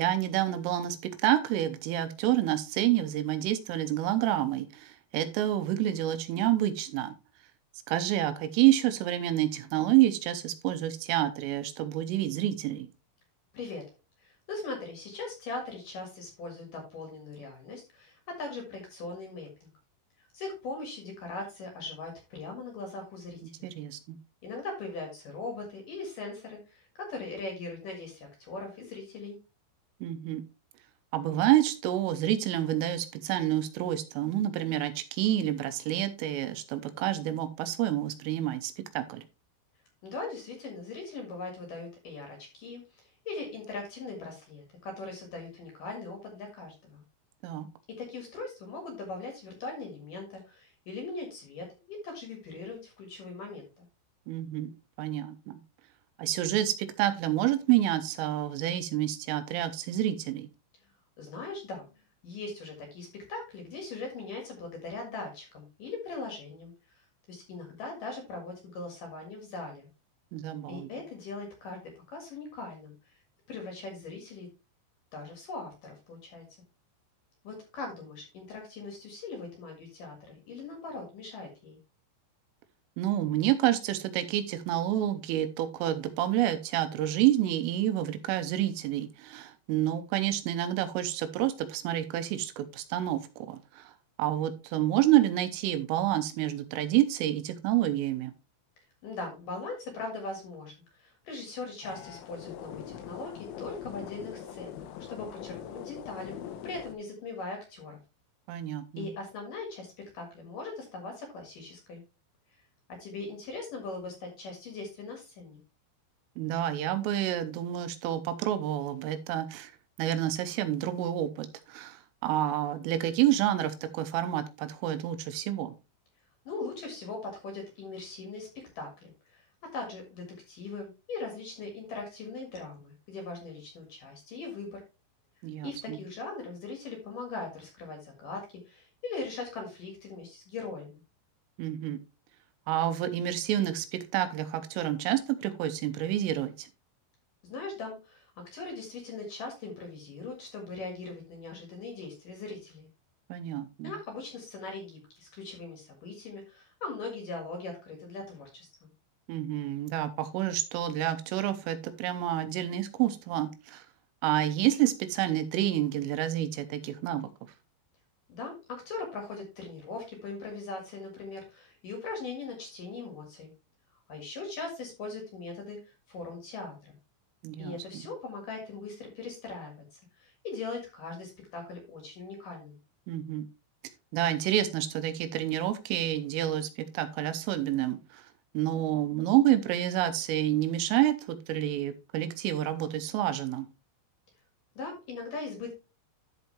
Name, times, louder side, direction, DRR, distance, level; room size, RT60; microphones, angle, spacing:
voice 1, 0.0-7.1 7.9-12.9 23.6-24.2 30.0-30.4 31.1-39.2 47.4-47.7 54.3-54.7 55.0-55.6 56.2-60.5 70.3-70.9 83.0-93.9 94.2-98.3 108.5-109.1 116.4-119.7 120.0-125.7 135.4-136.0 141.6-142.0 142.7-146.7 153.3-153.9 159.3-163.8 164.2-167.3 177.4-178.0 183.1-183.5 184.1-188.3 188.5-193.7, right 13 dB, 85° right, 9 dB, 3.4 m, -28 dB
voice 2, 13.5-13.8 14.2-19.7 20.2-23.7 24.4-29.4 40.0-47.0 47.9-53.9 61.2-66.7 67.3-69.9 70.7-73.2 73.5-74.5 75.1-76.4 77.4-81.8 99.0-106.4 106.6-108.0 109.0-112.0 112.9-115.6 126.4-134.8 135.6-141.0 147.4-152.9 153.8-158.9 168.3-173.5 174.1-177.0 177.6-182.8 194.8-195.7, left 3 dB, 55° left, 3 dB, 2.7 m, -40 dB
sound 1, 101.8-106.9, left 9 dB, 90° left, 3.8 m, -42 dB
13.5 x 4.6 x 3.2 m, 0.29 s
omnidirectional pair, 5.9 m